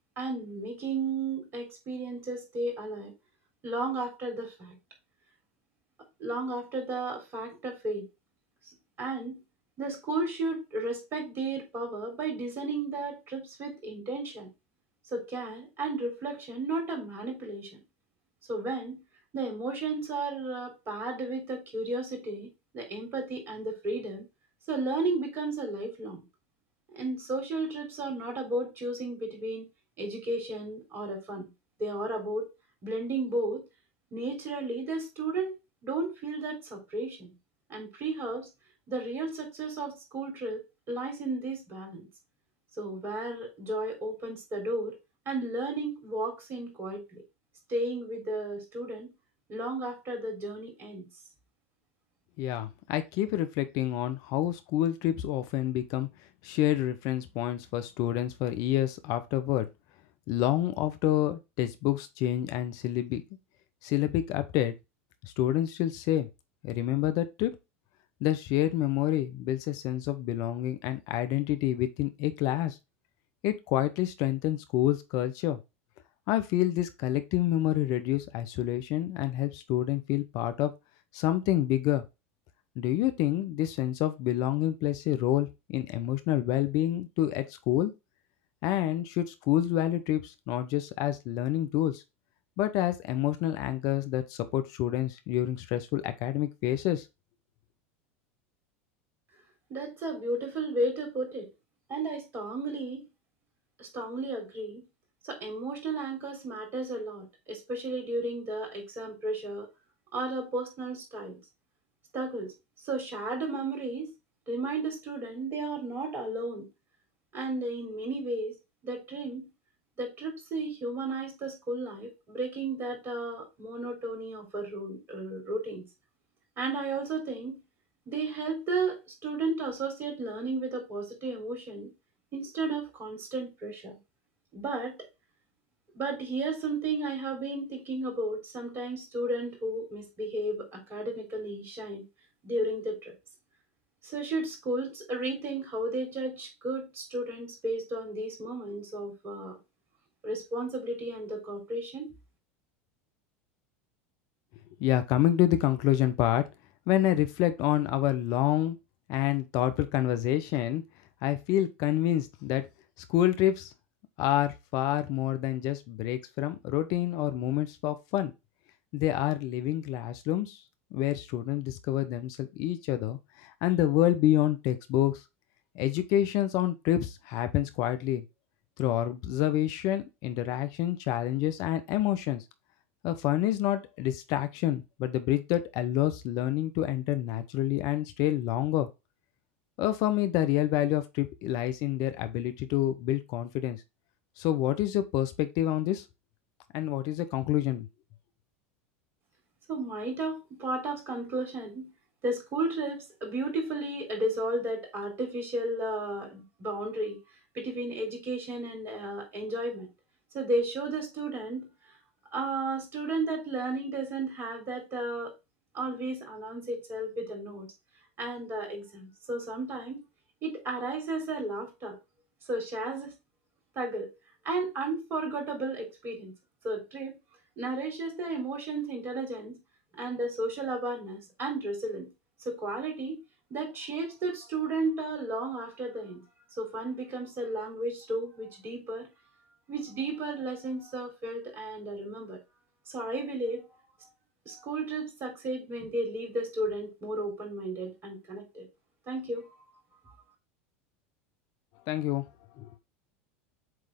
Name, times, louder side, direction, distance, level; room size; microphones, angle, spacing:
voice 1, 0.2-3.1 3.6-4.7 6.2-8.1 9.0-9.4 9.8-14.5 15.1-17.7 18.5-19.0 19.3-22.5 22.7-24.2 24.7-26.2 26.9-29.7 30.0-31.5 31.8-32.5 32.8-33.6 34.1-35.5 35.8-37.3 37.7-38.5 38.9-42.1 42.8-45.0 45.3-47.2 47.7-49.1 49.5-51.1 99.7-101.5 101.9-103.1 103.8-104.8 105.2-109.7 110.1-111.4 112.1-112.5 112.8-114.1 114.5-116.7 117.3-118.6 118.8-119.5 120.0-125.8 126.6-127.6 128.1-131.9 132.3-134.0 134.5-135.0 135.9-142.0 142.4-143.1 144.0-149.6 150.2-152.1 199.7-201.9 202.2-207.2 207.5-209.9 210.3-211.7 212.3-215.3 215.7-217.7 218.2-220.0 220.4-222.0 222.5-223.1 223.8-224.1 224.4-226.3 226.6-227.2 227.6-229.6 229.9-232.1 232.5-233.2 233.5-236.2 236.6-239.1 239.7-242.4 242.9-243.6 244.5-248.7 249.1-249.5, right 2 dB, 35° right, 3.6 m, -33 dB
voice 2, 52.4-56.1 56.4-59.7 60.3-63.2 63.8-64.7 65.2-66.3 66.6-67.5 68.2-72.8 73.4-75.6 76.3-80.7 81.1-82.0 82.8-87.9 88.6-92.0 92.6-97.0 154.8-156.4 156.9-158.8 159.1-160.8 161.2-162.6 163.1-163.7 164.2-168.3 168.9-170.6 170.9-175.2 175.7-178.2 178.8-182.4 183.0-188.9 189.8-193.8 194.4-196.0 196.7-197.9 251.9-252.2 252.6-252.7, left 13 dB, 55° left, 0.9 m, -28 dB
7.8 x 3.3 x 3.7 m
hypercardioid pair, 90°, 7 cm